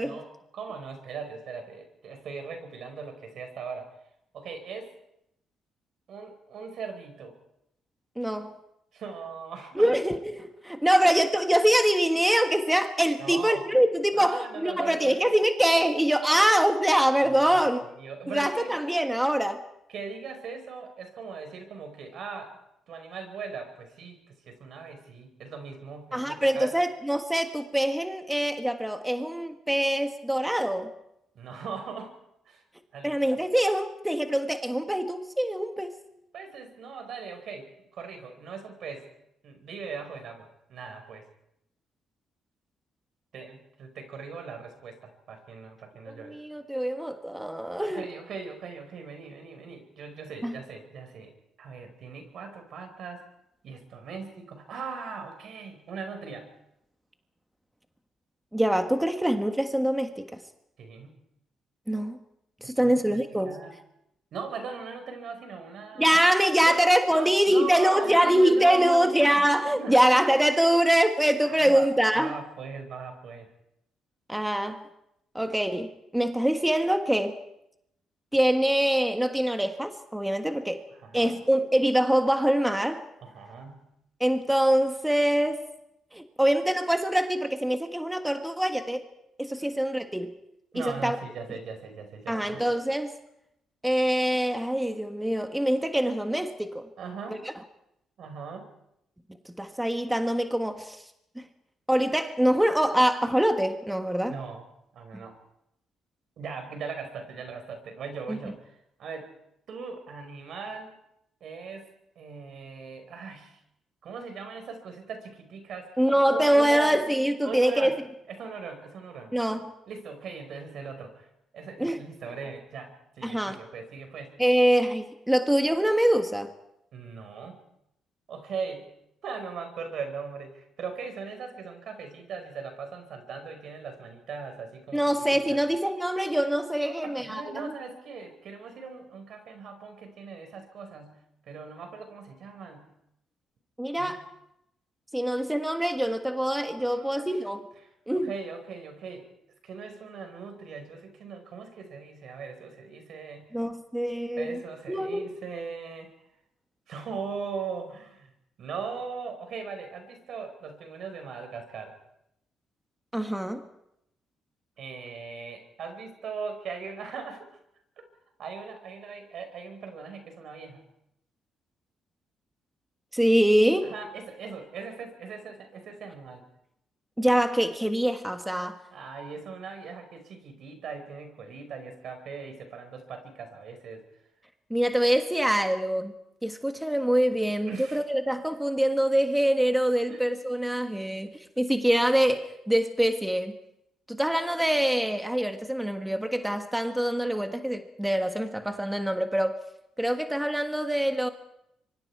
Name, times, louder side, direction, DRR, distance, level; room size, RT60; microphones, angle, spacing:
voice 1, 0.0-3.9 4.3-4.9 6.1-7.4 8.9-9.9 10.9-11.0 13.2-13.6 14.1-15.3 17.3-17.6 18.0-18.7 19.9-22.6 22.9-26.8 31.3-32.2 32.4-32.6 32.9-33.1 36.3-39.1 39.4-41.3 43.3-46.4 47.8-53.3 53.6-56.5 60.8-61.2 62.6-63.7 64.3-66.2 66.6-69.5 69.7-70.0 71.4-71.9 72.1-73.5 80.9-81.4 83.2-83.9 90.7-92.6 97.0-97.5 98.2-98.7 104.2-104.6 104.9-105.3 106.4-109.3 109.7-111.0 111.4-111.9 112.1-113.6 114.0-116.9 117.4-118.0 118.3-119.3 119.9-121.3 121.5-124.4 126.9-127.6 128.3-128.9 129.2-135.0 135.3-135.6 136.8-141.2 141.5-142.9 144.0-144.2 146.8-147.4 147.7-149.3 149.6-153.5 154.4-156.1 156.9-158.3 158.6-161.9 164.8-167.6 168.4-170.8 173.8-176.4 178.9-184.1 187.7-188.0 190.1-190.2, right 5 dB, 70° right, 7 dB, 4.8 m, -39 dB
voice 2, 8.2-8.5 9.8-17.8 18.3-19.6 26.1-30.9 33.0-35.9 46.1-48.0 50.4-50.5 58.5-60.3 61.9-62.2 62.6-63.5 66.0-72.3 74.3-74.8 75.3-77.3 78.3-80.8 81.1-83.0 84.2-85.7 86.1-89.0 89.4-90.3 90.7-91.2 92.3-93.1 93.8-96.8 99.6-101.0 101.9-104.3 108.3-108.4 116.0-117.9 119.3-119.6 121.8-122.0 123.2-123.6 124.4-126.5 134.9-137.7 143.8-144.2 145.1-147.6 148.1-148.3 153.5-154.6 154.9-155.3 163.1-163.6 173.1-173.9 177.2-178.8 184.7-186.1 186.4-193.5 194.1-199.6 200.0-201.3, right 1 dB, 5° right, 6 dB, 1.5 m, -24 dB
25.0 x 24.0 x 4.7 m, 0.79 s
cardioid pair, 90°, 0 cm